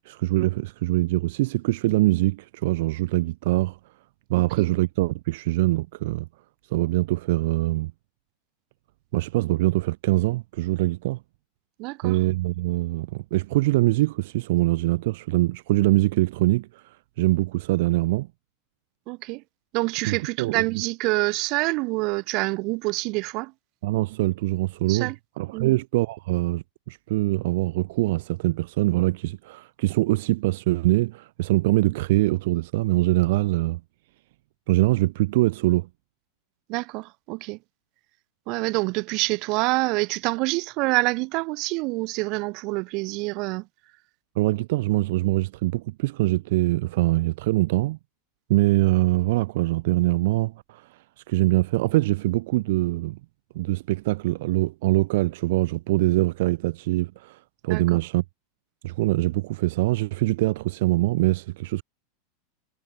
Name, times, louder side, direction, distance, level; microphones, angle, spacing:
voice 1, 0.0-3.8 4.3-6.3 6.7-7.9 9.1-11.2 12.0-18.3 20.0-20.6 23.8-33.8 34.7-35.9 44.4-48.0 48.5-50.9 51.3-53.2 53.5-58.2 58.8-61.8, right 19 dB, 65° right, 3.0 m, -23 dB
voice 2, 11.8-12.2 19.1-19.4 19.7-23.5 24.9-25.1 25.5-25.8 36.7-37.6 38.5-43.6 57.7-58.0, right 26 dB, 45° right, 5.9 m, -26 dB
supercardioid pair, 155°, 0 cm